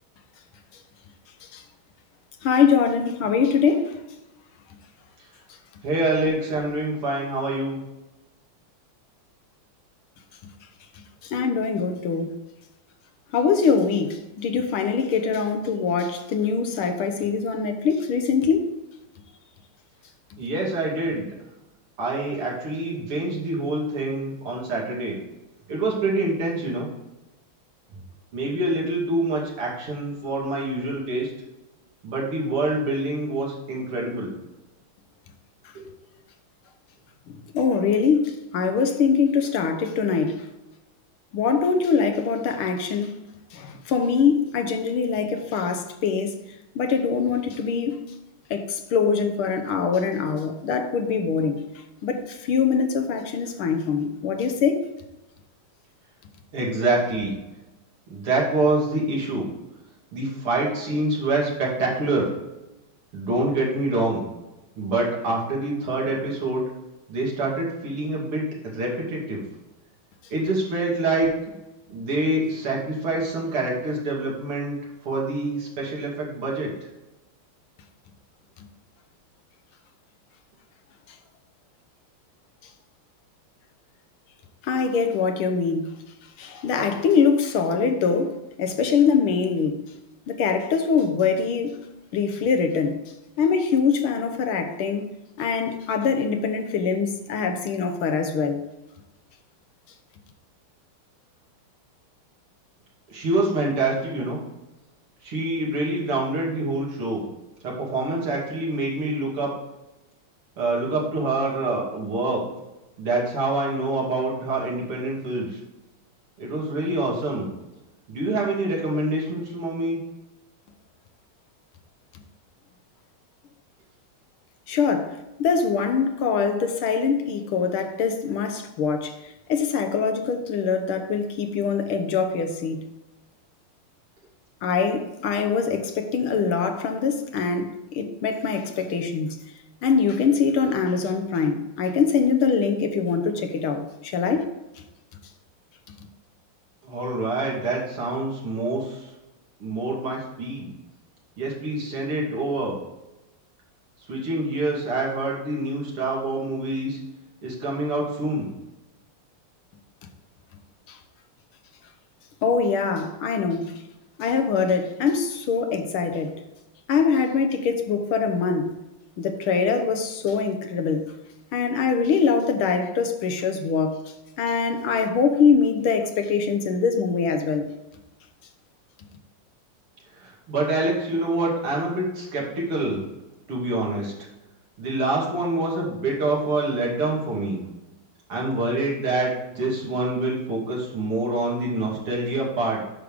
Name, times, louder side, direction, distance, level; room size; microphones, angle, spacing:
voice 1, 2.4-4.0 11.2-12.4 13.3-18.7 37.3-40.5 41.3-43.2 43.5-46.4 46.8-48.1 48.5-51.6 52.0-54.9 84.6-86.0 86.4-89.8 90.3-91.8 92.1-93.0 93.4-95.1 95.4-98.6 124.7-132.8 134.6-139.3 139.8-144.5 160.9-161.0 162.4-163.8 164.2-166.3 166.9-168.8 169.2-171.2 171.5-174.0 174.4-177.7, left 6 dB, 75° left, 1.8 m, -23 dB
voice 2, 5.8-7.8 20.4-21.3 22.0-25.2 25.7-26.9 28.3-31.3 32.0-34.3 35.7-35.9 56.5-57.4 58.1-59.5 60.1-62.3 63.1-64.2 64.8-66.6 67.1-69.4 70.3-71.3 71.9-74.8 75.0-76.7 103.1-104.4 105.2-107.2 107.6-109.5 110.6-112.4 113.0-115.6 116.4-117.5 118.1-120.0 146.8-149.1 149.6-150.7 151.4-152.8 154.1-157.0 157.4-158.5 180.2-183.0 183.5-184.1 184.8-187.6 188.3-192.8, right 2 dB, 80° right, 3.3 m, -26 dB
9.7 x 6.5 x 3.5 m
omnidirectional pair, 2.4 m